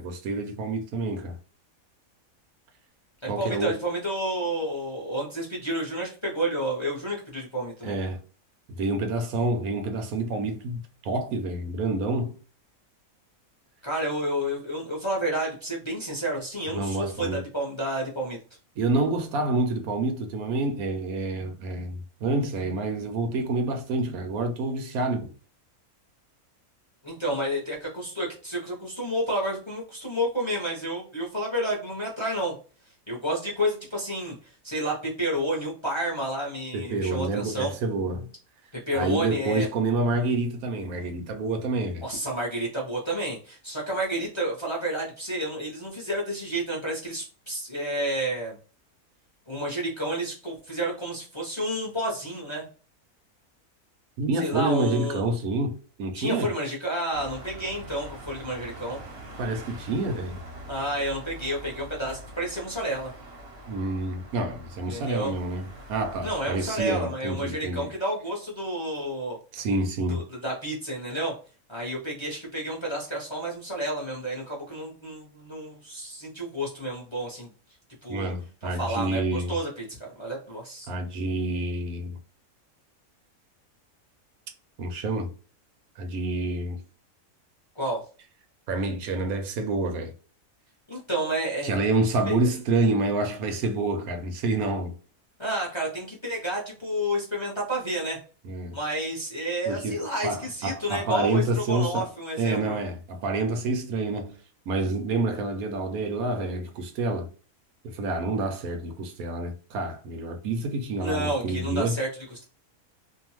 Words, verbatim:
Gostei da de palmito também, cara. A de Qual que é palmito, a de outro? palmito, ontem vocês pediram, o Júnior acho que pegou ali, ó. Eu, o Júnior que pediu de palmito também. É, veio um pedação, veio um pedação de palmito top, velho, grandão. Cara, eu, eu, eu, eu, eu falo a verdade, pra ser bem sincero, assim, eu não Não sou gosto de fã da palmito. de, palm, da de palmito. Eu não gostava muito de palmito ultimamente, é, é, é, antes, é, mas eu voltei a comer bastante, cara. Agora eu tô viciado. Então, mas tem que acostumar, que você acostumou, para agora como acostumou a comer, mas eu, eu falo a verdade, não me atrai não. Eu gosto de coisa tipo assim, sei lá, pepperoni, o Parma lá me, me chamou a Pepperoni é bo- deve atenção. ser boa. Aí Pepperoni depois é. comemos a marguerita também. Marguerita boa também, velho. Nossa, a marguerita boa também. Só que a marguerita, eu falar a verdade pra você, eu não- eles não fizeram desse jeito, né? Parece que eles. É, o manjericão eles co- fizeram como se fosse um pozinho, né? Tinha Sei folha lá, de manjericão, um. sim. Não Tinha folha de tinha? manjericão? Ah, não peguei então, folha de manjericão. Parece que tinha, velho. Ah, eu não peguei, eu peguei um pedaço que parecia mussarela. Hum, não, isso é mussarela Entendeu? mesmo, né? Ah, tá. Não, é Parecia, mussarela, mas é o entendi, manjericão que entendi. dá o gosto do, Sim, sim. do- da pizza, entendeu? Aí eu peguei, acho que eu peguei um pedaço que era só mais mussarela mesmo, daí no acabou que eu não, não, não senti o gosto mesmo bom, assim, tipo, Mano, pra a falar, mas é de. gostosa a pizza, cara. Olha, nossa. A de. Como chama? A de. Qual? Parmegiana deve ser boa, velho. Então, Que ela é é, é um sabor me- estranho, mas eu acho que vai ser boa, cara. Não sei não. ah, cara, tem que pegar, tipo, experimentar pra ver, né? É. Mas é, sei Porque lá, é pa- esquisito, a- né? Igual o aparenta ser um. sa- estrogonofe, um É, não exemplo. é. Aparenta ser estranho, né? Mas lembra aquela dia da Aldério lá, velho, de costela? Eu falei, ah, não dá certo de costela, né? Cara, melhor pizza que tinha lá Não, o que naquele não dá dia. certo de costela.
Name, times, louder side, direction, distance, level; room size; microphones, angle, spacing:
voice 1, 0.0-1.3 3.2-3.8 7.8-8.2 8.8-12.3 16.7-17.4 18.8-25.3 36.7-38.3 38.9-42.0 54.2-55.7 56.0-56.5 59.4-60.4 63.7-67.9 69.5-70.2 78.1-79.5 80.9-82.2 84.8-85.3 86.0-86.8 88.7-90.1 91.6-94.9 98.4-98.8 99.7-102.1 102.4-104.3 104.7-107.3 107.8-112.0, right 2 dB, 85° right, 1.1 m, -28 dB
voice 2, 3.2-7.9 13.8-18.4 27.0-32.5 33.1-37.7 38.7-39.7 42.0-48.6 49.5-52.6 54.4-55.2 56.1-59.0 60.7-63.1 64.9-65.3 66.2-69.4 70.1-71.3 71.7-77.5 78.0-78.3 78.6-80.9 87.7-88.0 90.9-91.7 92.3-92.5 95.4-98.2 98.7-102.8 111.0-112.4, right 1 dB, 25° left, 0.6 m, -30 dB
sound 1, 57.1-67.0, right 1 dB, 50° right, 0.8 m, -44 dB
2.7 x 2.2 x 2.9 m
omnidirectional pair, 1.5 m